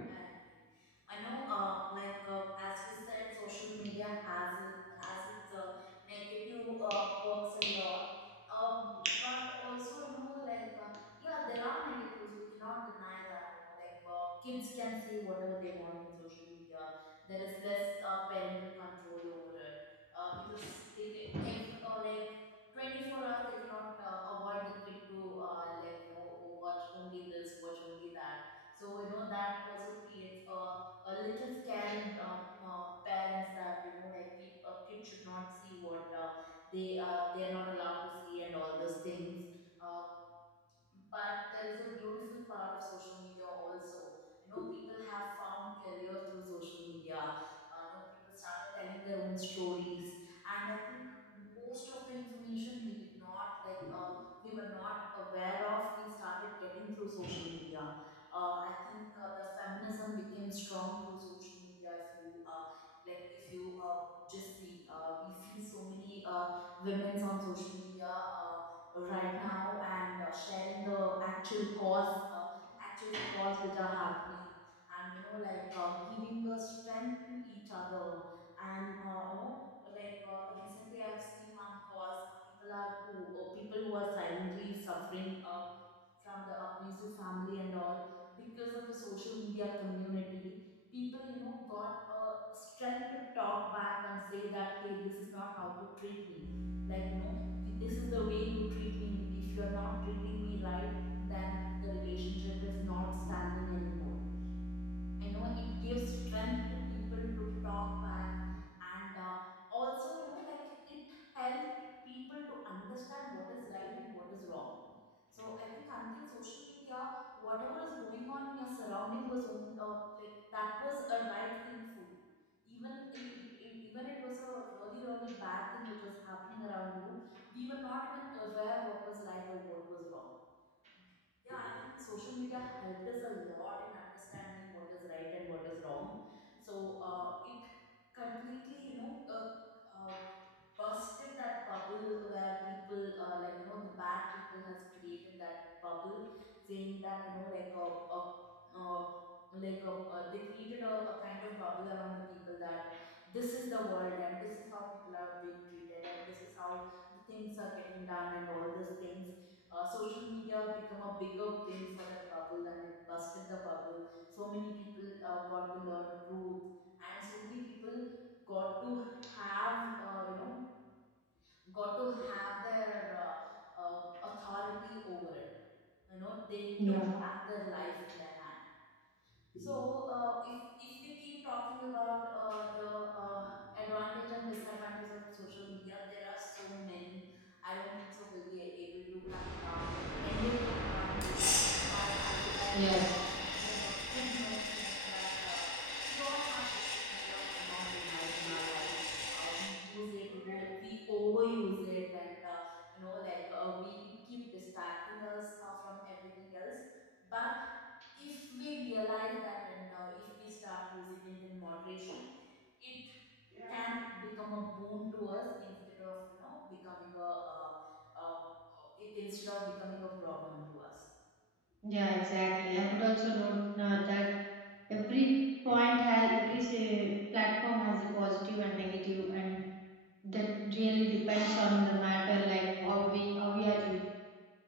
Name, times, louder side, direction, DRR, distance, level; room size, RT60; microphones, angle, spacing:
voice 1, 0.1-8.1 8.5-19.8 20.1-22.3 22.7-28.4 28.8-39.4 39.8-40.2 41.0-44.1 44.4-74.6 74.9-85.7 86.2-90.6 90.9-96.4 96.8-104.2 105.2-108.4 108.8-111.7 112.0-114.9 115.3-122.2 122.7-130.3 131.0-131.1 131.4-137.7 138.1-139.5 139.8-140.3 140.8-148.3 148.7-149.2 149.5-166.6 167.0-168.2 168.5-170.6 171.4-175.5 176.1-178.6 179.5-191.5 191.9-195.8 196.1-206.8 207.2-207.7 208.2-212.3 212.8-213.2 213.7-217.8 218.1-221.0, left 1 dB, 85° left, -5 dB, 0.7 m, -43 dB
sound 1, 96.4-108.5, equal, 5° left, 0.7 m, -41 dB
sound 2, 189.2-194.9, right 1 dB, 70° right, 0.7 m, -42 dB
sound 3, 191.2-199.7, left 2 dB, 40° left, 0.4 m, -38 dB
voice 2, 221.8-224.2 224.9-225.3 225.6-229.6 230.2-233.9, right 1 dB, 30° right, -4 dB, 0.5 m, -32 dB
2.8 x 2.4 x 2.5 m, 1.5 s
head